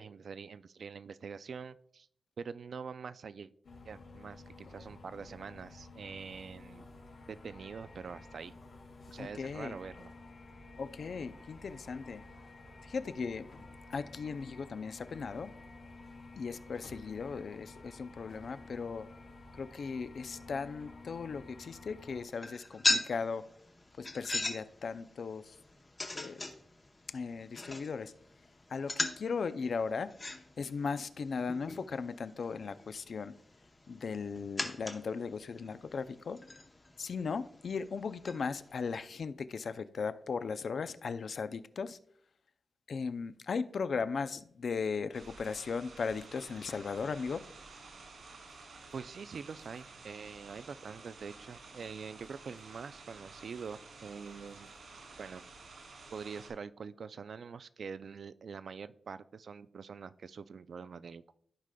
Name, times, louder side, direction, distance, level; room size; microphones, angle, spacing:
voice 1, 0.0-2.1 2.4-3.5 3.9-6.9 7.3-8.5 9.1-10.1 17.3-17.4 48.9-54.7 55.2-55.4 56.1-61.3, right 5 dB, 60° right, 0.3 m, -45 dB
sound 1, 3.6-22.2, left 2 dB, 85° left, 2.3 m, -52 dB
voice 2, 9.2-9.8 10.8-12.2 12.8-13.5 13.9-15.5 16.4-19.1 19.6-23.5 24.0-25.6 26.1-26.4 27.1-28.1 28.7-30.1 30.6-33.3 33.9-36.4 37.0-42.0 42.9-47.4, left 5 dB, 60° left, 0.4 m, -37 dB
sound 2, 22.3-39.0, left 2 dB, 25° left, 0.8 m, -40 dB
sound 3, 45.1-56.5, right 3 dB, 85° right, 3.1 m, -52 dB
14.5 x 4.9 x 2.2 m
wide cardioid pair, 155°, 0 cm